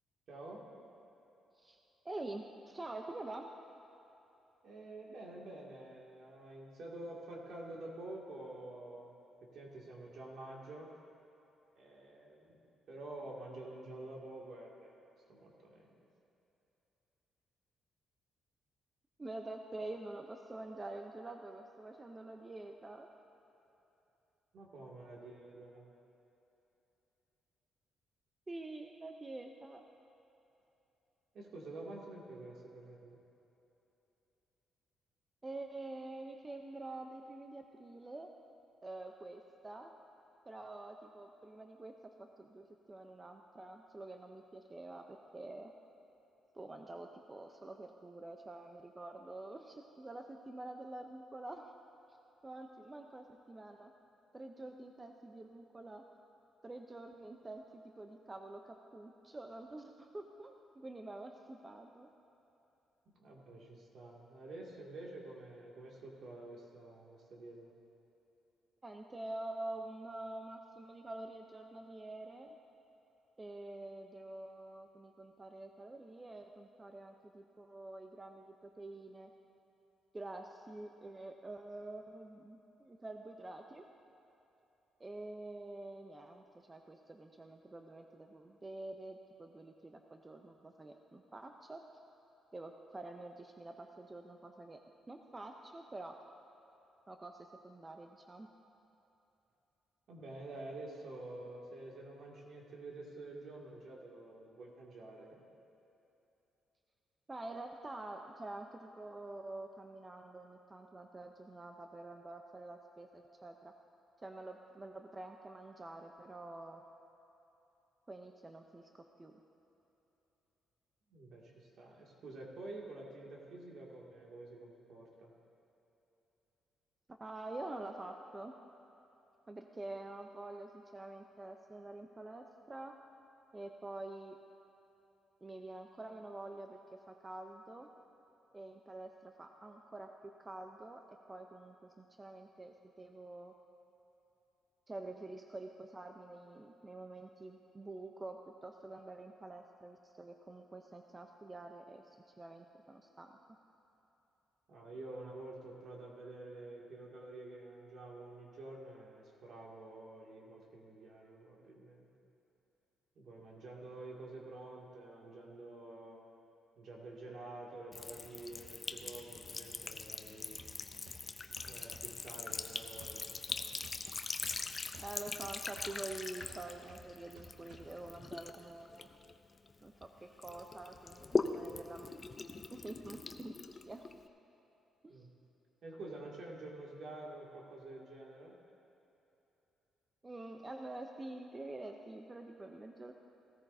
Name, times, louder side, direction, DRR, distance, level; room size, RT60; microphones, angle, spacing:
voice 1, 0.3-0.6 4.6-9.1 9.5-10.9 11.8-12.6 12.9-15.0 15.3-15.9 24.5-25.9 31.3-33.2 63.2-67.7 100.1-105.4 121.1-125.3 154.7-162.1 163.2-166.2 166.8-170.6 171.7-173.4 185.1-185.3 185.8-188.5, right 2 dB, 65° right, -2 dB, 2.2 m, -49 dB
voice 2, 2.0-3.5 19.2-23.1 28.5-29.8 35.4-38.3 38.8-39.9 40.5-45.7 46.5-51.7 52.4-53.9 54.3-56.0 56.6-62.1 68.8-72.5 73.4-79.3 80.1-83.8 85.0-91.8 92.5-94.8 95.1-96.2 97.1-97.4 97.6-98.5 107.3-113.7 114.2-116.8 118.1-119.4 127.1-128.5 129.5-132.9 133.5-134.4 135.4-137.9 138.5-143.5 144.9-148.4 148.6-153.3 175.0-179.1 179.8-179.9 180.2-182.1 182.6-183.5 183.8-184.0 185.0-185.3 190.2-193.1, right 2 dB, 20° right, 4 dB, 0.6 m, -47 dB
Sink (filling or washing) / Trickle dribble, 167.9-180.0 180.4-184.3, left 4 dB, 30° left, 0.5 m, -41 dB
sound 1, 170.6-178.3, right 1 dB, 85° right, 1.7 m, -57 dB
16.5 x 13.5 x 2.7 m, 3.0 s
cardioid pair, 90°, 0 cm